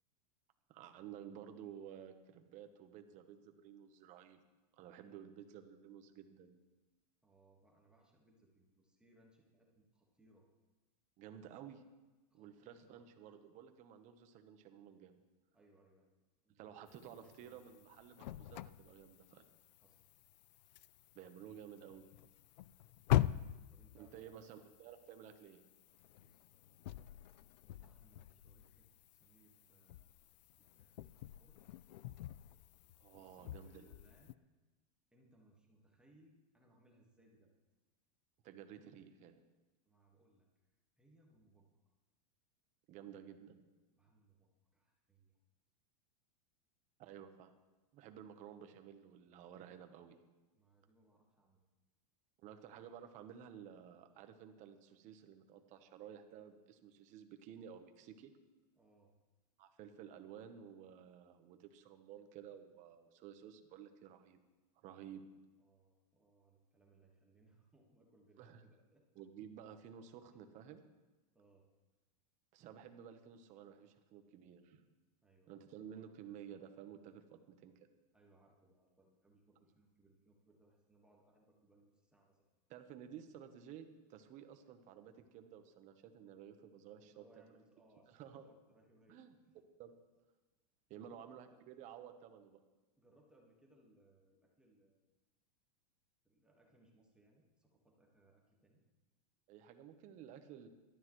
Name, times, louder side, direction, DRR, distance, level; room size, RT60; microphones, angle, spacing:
voice 1, 0.7-4.4 4.8-6.6 11.2-11.8 12.3-15.2 16.6-19.4 21.1-22.1 23.9-25.6 33.0-33.9 38.4-39.4 42.9-43.6 47.0-47.5 47.9-50.2 52.4-58.3 59.6-64.4 64.8-65.2 68.4-68.6 69.1-70.8 72.5-74.8 75.5-77.7 82.7-87.2 88.1-88.4 89.1-89.3 89.8-89.9 90.9-92.6 99.5-100.7, right 9 dB, 35° right, 7 dB, 1.2 m, -53 dB
voice 2, 7.2-10.5 12.3-13.0 15.5-16.1 16.4-17.8 19.6-20.0 23.7-24.5 26.2-26.5 27.0-30.1 30.4-31.6 32.4-32.6 32.8-34.3 35.1-37.5 39.9-41.9 43.9-45.4 50.5-51.6 58.7-59.1 64.9-65.2 65.6-69.2 70.3-70.4 71.3-71.6 75.2-75.7 78.1-82.4 87.0-89.2 90.9-91.6 93.0-95.0 96.2-98.8, right 2 dB, 5° right, -2 dB, 1.7 m, -69 dB
sound 1, 16.9-34.3, left 14 dB, 90° left, 0.4 m, -43 dB
19.0 x 12.5 x 3.2 m, 1.2 s
supercardioid pair, 150°, 21 cm